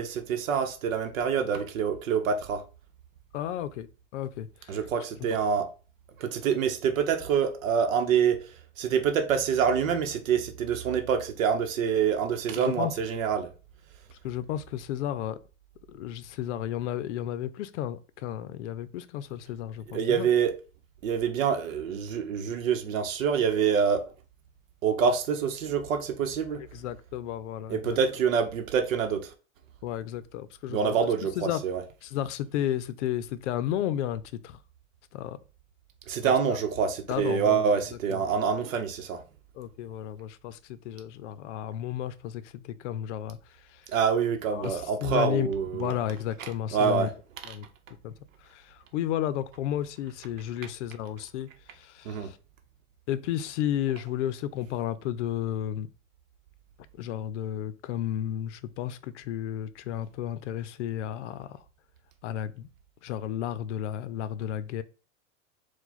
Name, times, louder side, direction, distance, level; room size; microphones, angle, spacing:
voice 1, 0.0-2.6 4.7-5.7 6.2-8.4 8.8-13.5 19.9-20.5 21.0-24.0 24.8-26.6 27.7-29.3 30.7-31.8 36.1-39.2 43.9-45.9 46.7-47.1 52.1-52.3, right 7 dB, 90° right, 0.8 m, -26 dB
voice 2, 3.3-3.9 4.1-4.8 5.3-5.4 12.6-12.9 14.2-15.4 15.9-20.3 26.6-28.0 29.8-31.0 31.4-31.6 32.0-34.6 35.1-35.4 36.2-36.3 37.1-37.7 38.1-38.2 39.5-43.9 44.5-47.1 47.4-47.6 48.0-48.1 48.4-52.4 53.1-55.9 56.9-61.6 62.2-62.7 63.0-64.8, left 11 dB, 65° left, 0.5 m, -33 dB
4.6 x 2.2 x 4.0 m
supercardioid pair, 145°, 39 cm